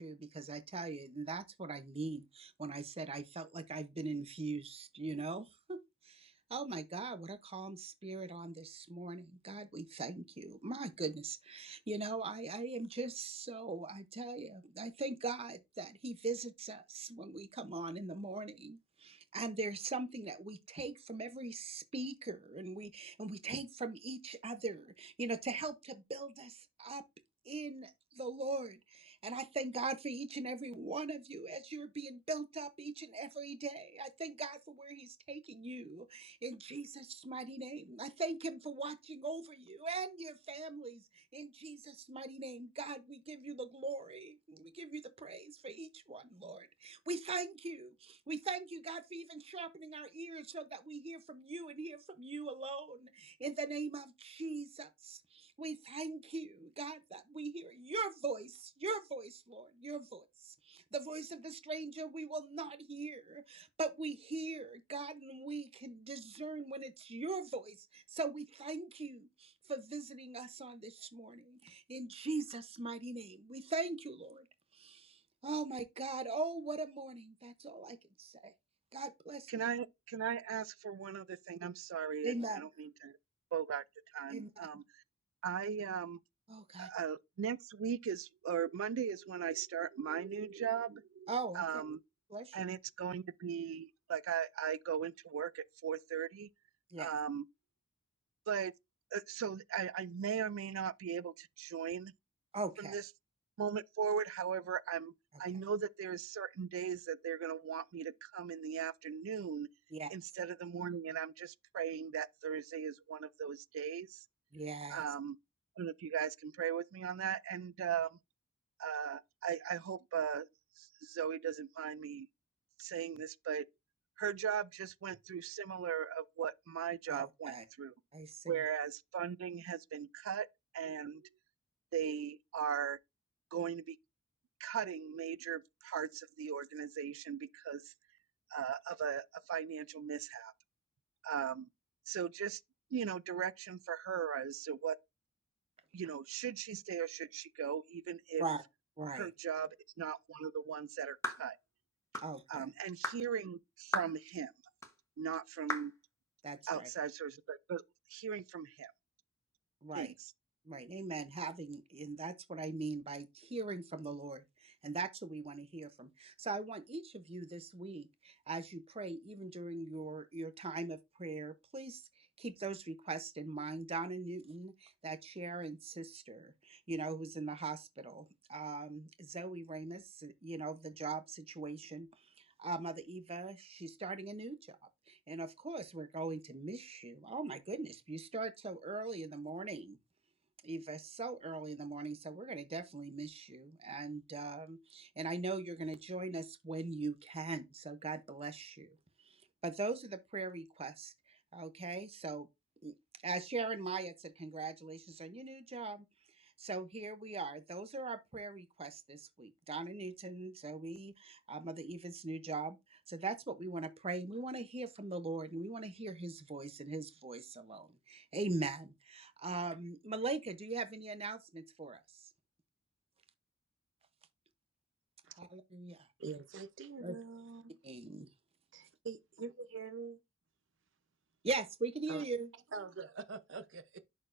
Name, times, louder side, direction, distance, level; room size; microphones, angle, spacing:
voice 1, 0.0-27.0 27.4-74.5 74.7-78.5 78.9-79.6 82.2-82.7 84.3-84.8 86.5-86.9 91.3-91.6 92.3-92.6 96.9-97.1 102.5-103.0 109.9-110.1 114.5-115.0 127.1-127.6 128.1-128.6 148.4-148.6 149.0-149.3 152.2-152.7 156.4-156.9 159.8-160.1 160.7-182.1 182.6-184.8 185.1-190.0 190.6-199.0 199.3-199.4 199.6-202.5 202.8-202.9 203.2-206.1 206.4-222.2 225.4-226.1 227.0-227.1 227.8-228.3 231.4-232.5, right 3 dB, 30° right, 0.7 m, -41 dB
voice 2, 79.5-83.2 83.5-83.8 84.1-84.8 85.4-86.2 86.8-92.0 92.5-96.5 97.0-97.4 98.5-98.7 99.1-102.1 102.8-103.0 103.6-105.1 105.4-109.7 110.1-114.2 114.9-115.4 115.8-118.2 118.8-120.5 120.8-122.3 122.8-123.6 124.2-127.9 128.5-130.5 130.7-131.3 131.9-133.0 133.5-134.0 134.6-137.8 138.5-140.5 141.2-141.7 142.1-142.6 142.9-145.0 145.9-148.4 149.1-149.7 150.0-151.6 152.5-154.5 155.2-155.9 156.7-157.8 158.1-158.9 159.9-160.3, right 8 dB, 90° right, 0.4 m, -38 dB
sound 1, 151.2-151.5 152.1-152.3 153.0-153.2 153.9-154.2 154.8-154.9 155.7-155.9, left 2 dB, 15° left, 1.0 m, -36 dB
voice 3, 226.2-227.7 228.7-230.2 232.1-232.2 232.7-234.0, right 4 dB, 65° right, 0.8 m, -45 dB
11.0 x 4.3 x 2.5 m
head